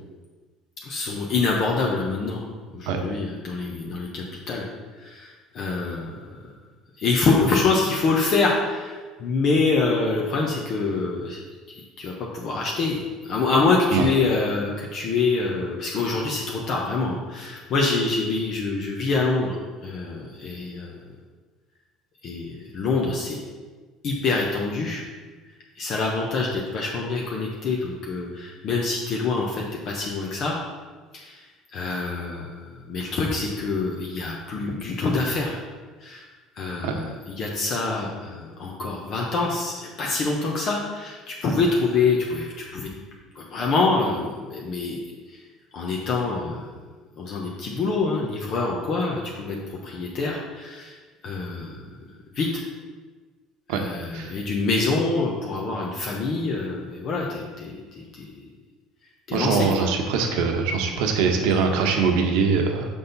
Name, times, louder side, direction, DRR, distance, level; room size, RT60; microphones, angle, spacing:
voice 1, 0.8-2.4 2.7-4.7 5.0-6.1 7.0-11.4 12.0-13.0 13.2-21.0 22.2-23.4 24.0-25.0 25.8-30.6 31.1-31.4 31.7-35.6 36.0-36.2 36.6-42.5 42.7-42.9 43.3-45.0 45.7-46.7 47.2-49.6 49.8-50.9 51.2-51.8 52.4-52.6 53.7-58.3 59.3-59.9, left 3 dB, 45° left, -2 dB, 0.9 m, -25 dB
voice 2, 59.3-62.9, right 5 dB, 85° right, 3 dB, 0.9 m, -22 dB
6.4 x 5.5 x 4.0 m, 1.4 s
cardioid pair, 140°, 0 cm